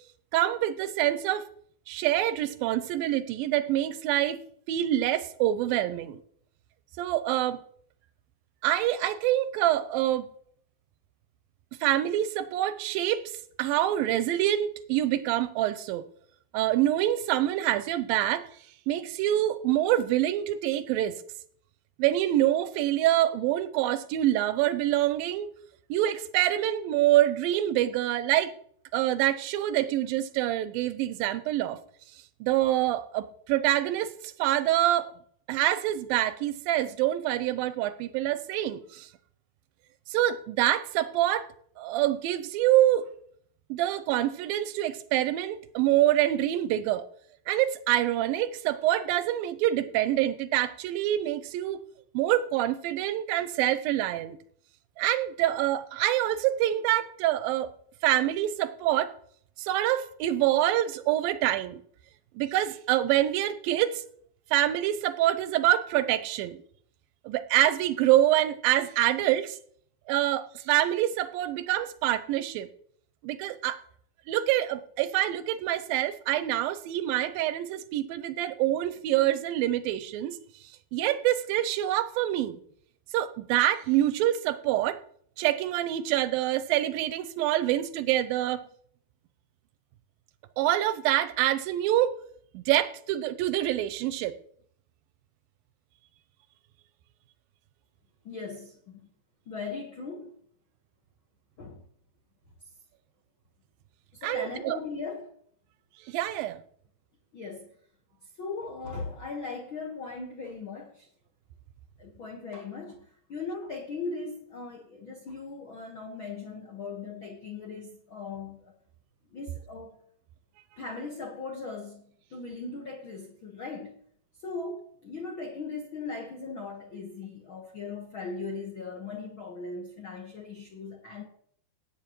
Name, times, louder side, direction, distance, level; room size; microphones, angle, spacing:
voice 1, 0.3-1.5 1.9-4.4 4.7-6.2 7.0-7.6 8.6-10.3 11.8-13.3 13.6-16.1 16.5-18.5 18.9-21.2 22.0-25.5 25.9-28.5 28.9-31.8 32.4-35.1 35.5-39.1 40.1-41.5 41.8-43.1 43.7-47.1 47.5-51.8 52.1-54.4 55.0-57.7 58.0-59.1 59.6-61.8 62.3-64.0 64.5-66.6 67.3-69.6 70.1-72.7 73.2-73.8 74.3-80.4 80.9-82.6 83.1-85.0 85.4-88.7 90.6-92.2 92.5-94.3 104.2-104.8 106.1-106.6, right 13 dB, 80° right, 2.2 m, -26 dB
voice 2, 98.2-99.1 99.5-100.4 101.6-101.8 104.1-105.3 107.3-107.7 108.4-111.1 112.0-118.8 119.3-120.0 120.8-122.0 122.3-124.0 124.4-131.2, left 4 dB, 75° left, 1.1 m, -38 dB
19.0 x 9.1 x 3.0 m
omnidirectional pair, 4.6 m